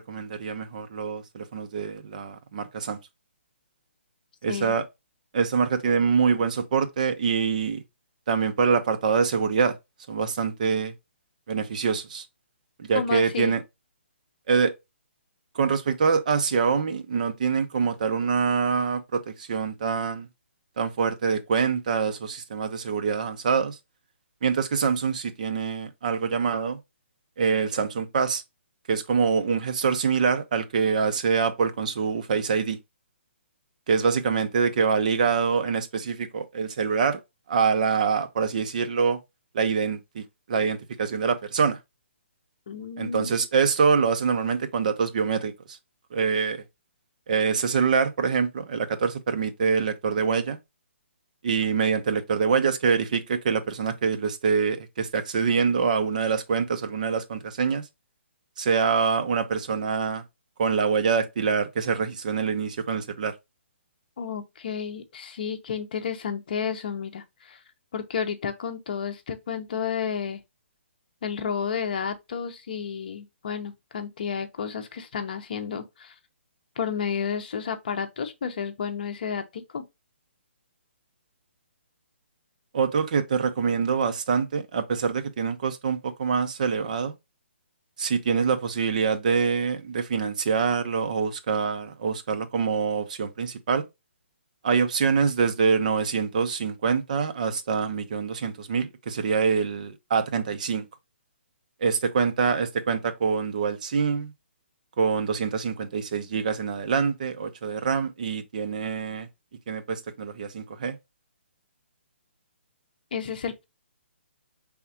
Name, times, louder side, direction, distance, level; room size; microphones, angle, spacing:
voice 1, 0.0-3.0 4.4-4.8 5.3-7.8 8.3-9.8 10.1-10.9 11.5-12.3 12.8-13.6 14.5-14.7 15.5-20.3 20.8-23.8 24.4-26.8 27.4-28.4 28.9-32.8 33.9-37.2 37.5-39.2 39.5-41.8 43.0-45.8 46.1-46.6 47.3-50.6 51.4-57.8 58.6-60.2 60.6-63.3 82.7-87.1 88.0-93.9 94.6-100.9 101.8-104.3 105.0-109.3 109.7-111.0, right 5 dB, 35° right, 0.6 m, -25 dB
voice 2, 12.9-13.5 42.7-43.4 64.2-67.6 67.9-70.4 71.2-76.1 76.8-79.8 113.1-113.6, left 7 dB, 40° left, 0.8 m, -31 dB
4.6 x 3.5 x 2.7 m
hypercardioid pair, 175°, 7 cm